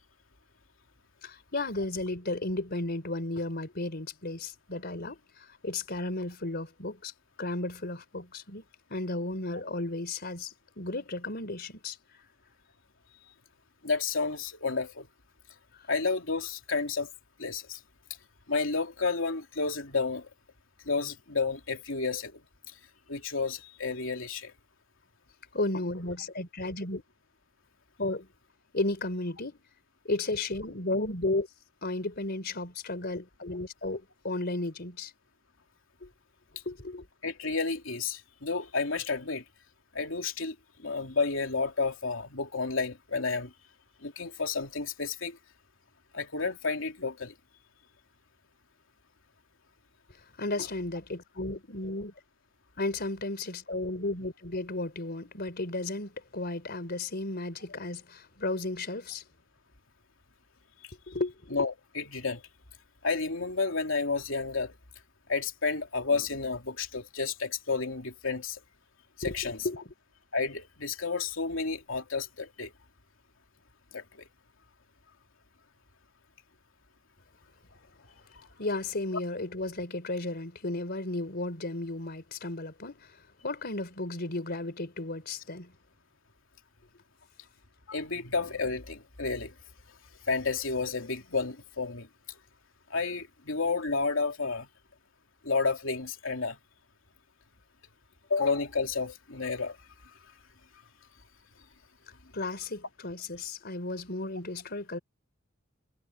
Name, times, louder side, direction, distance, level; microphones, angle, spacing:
voice 1, 1.2-5.2 5.6-7.1 7.4-8.6 8.9-12.0 25.5-27.0 28.0-28.3 28.7-29.6 30.0-31.5 31.8-35.1 36.0-36.1 36.7-37.1 50.4-52.1 52.8-59.2 61.1-61.3 69.2-69.8 78.6-83.1 83.4-85.7 102.3-105.0, left 2 dB, 55° left, 4.0 m, -34 dB
voice 2, 13.8-15.1 15.9-17.1 17.4-17.8 18.5-20.3 20.8-22.3 23.1-24.5 37.2-39.4 39.9-40.5 40.8-43.5 44.0-45.4 46.1-47.3 61.5-62.4 63.0-64.7 65.3-68.6 69.2-69.6 70.3-72.7 73.9-74.0 87.9-89.5 90.3-92.1 92.9-94.7 95.4-96.6 98.3-99.8, left 4 dB, 75° left, 3.2 m, -31 dB
head